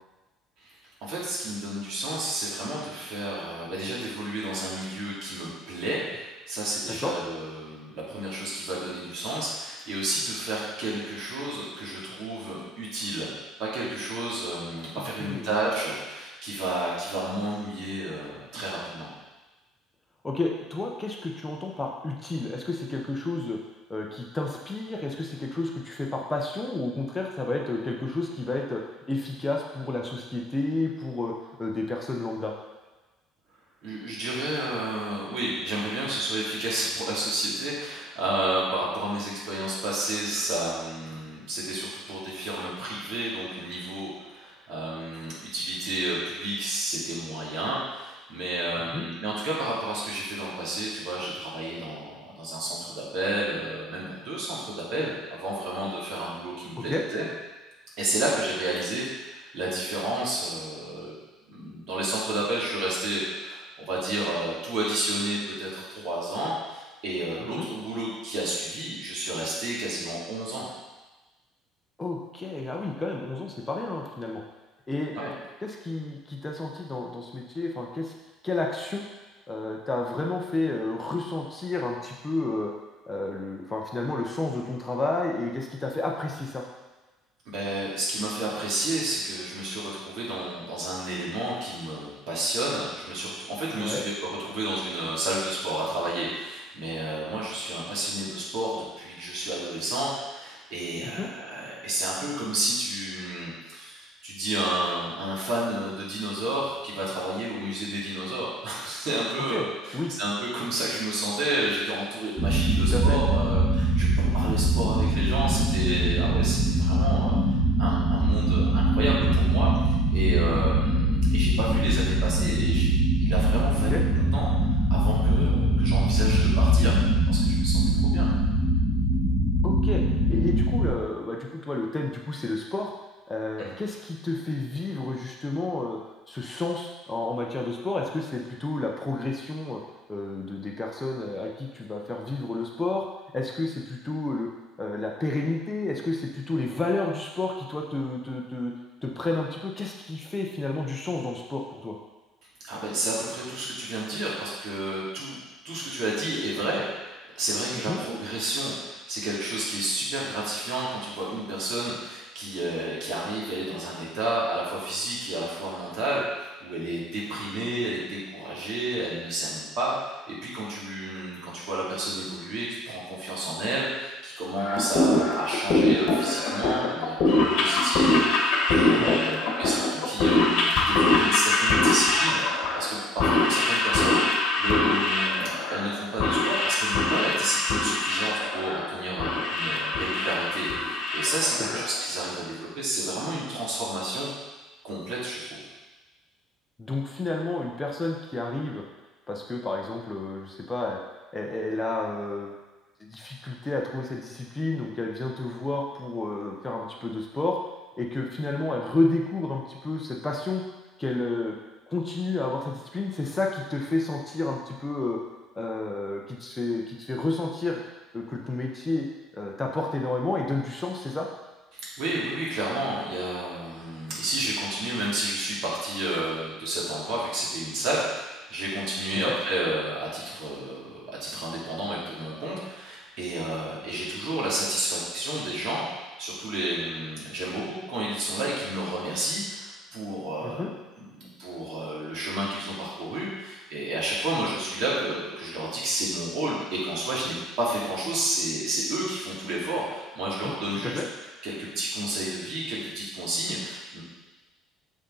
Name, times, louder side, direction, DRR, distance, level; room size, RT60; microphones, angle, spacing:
voice 1, 1.0-13.3 13.6-19.1 33.8-55.1 55.4-57.2 58.0-61.1 61.5-70.7 75.1-75.3 87.5-122.9 123.2-126.9 127.3-128.3 133.6-133.7 152.7-155.4 155.6-177.2 177.6-194.3 194.8-195.6 221.7-240.7 241.0-251.0 251.4-254.0, right 1 dB, 55° right, -5 dB, 2.6 m, -31 dB
voice 2, 14.9-15.5 20.2-23.6 23.9-28.8 29.1-31.3 31.6-32.5 48.9-49.0 56.8-57.0 67.4-67.7 72.0-74.4 74.9-75.2 75.6-78.1 78.4-79.1 79.5-82.7 83.1-86.6 93.8-94.0 101.0-101.3 109.5-109.6 109.9-110.1 112.9-113.2 123.9-124.0 129.6-130.0 130.3-132.9 133.3-136.0 136.3-139.8 140.1-143.1 143.3-144.5 144.8-148.7 149.0-152.0 157.9-158.0 178.9-179.2 191.4-191.8 196.8-198.8 199.3-201.0 201.3-202.6 203.0-207.6 208.0-210.6 211.0-211.6 211.9-215.2 215.6-217.8 218.1-219.1 219.3-221.3 229.1-229.4 240.4-240.7 250.4-251.1, left 2 dB, 15° left, 0 dB, 0.7 m, -31 dB
sound 1, 112.4-130.9, right 1 dB, 5° right, 2.2 m, -22 dB
sound 2, 174.6-192.0, left 2 dB, 60° left, 1.4 m, -24 dB
6.8 x 6.3 x 3.9 m, 1.2 s
cardioid pair, 160°, 0 cm